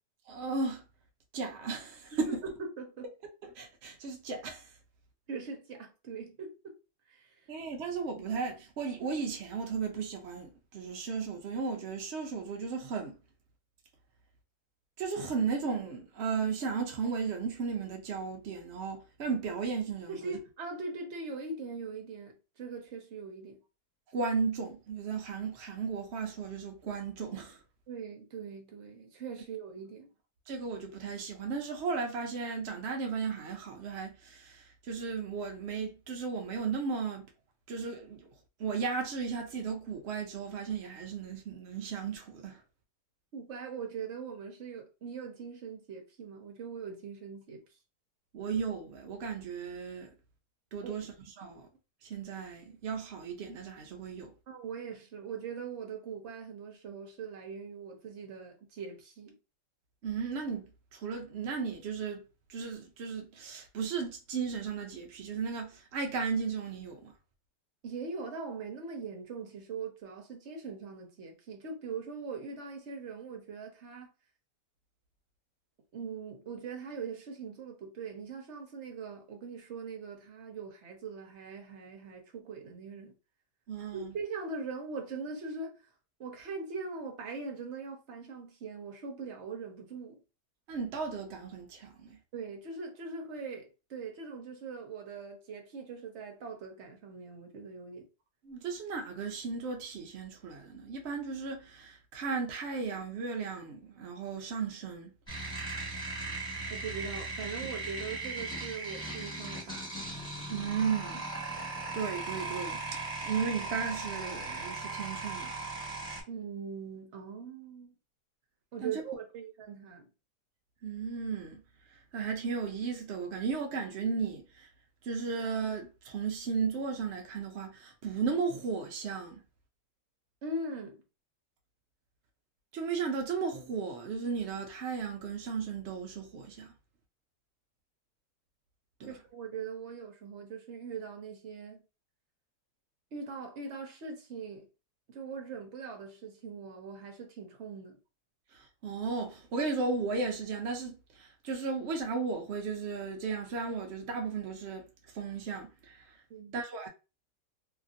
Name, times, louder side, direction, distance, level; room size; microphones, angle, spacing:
voice 1, 0.3-0.8 1.3-2.4 3.4-4.7 7.5-13.2 15.0-20.4 24.1-27.6 30.5-37.3 37.7-38.3 38.6-42.6 48.3-50.1 50.7-51.7 52.0-54.3 60.0-62.2 62.5-67.1 83.7-84.1 90.7-92.2 98.4-105.1 110.5-111.2 111.9-115.5 118.8-119.0 120.8-121.6 121.9-124.7 125.0-129.4 132.7-136.7 139.0-139.2 148.5-154.9 155.1-156.2 156.5-156.9, right 5 dB, 75° right, 0.6 m, -35 dB
voice 2, 2.1-3.1 5.3-6.7 7.1-7.3 20.1-23.6 27.9-30.1 43.3-47.6 50.8-51.1 54.5-59.4 67.8-74.1 75.9-83.1 83.9-85.8 86.2-90.2 92.3-98.1 106.7-109.9 116.3-117.9 118.7-120.1 130.4-131.0 139.1-141.8 143.1-144.7 145.1-148.0 156.3-156.6, right 4 dB, 55° right, 0.9 m, -41 dB
sound 1, 105.3-116.2, right 3 dB, 5° left, 1.2 m, -38 dB
2.8 x 2.6 x 2.5 m
omnidirectional pair, 1.8 m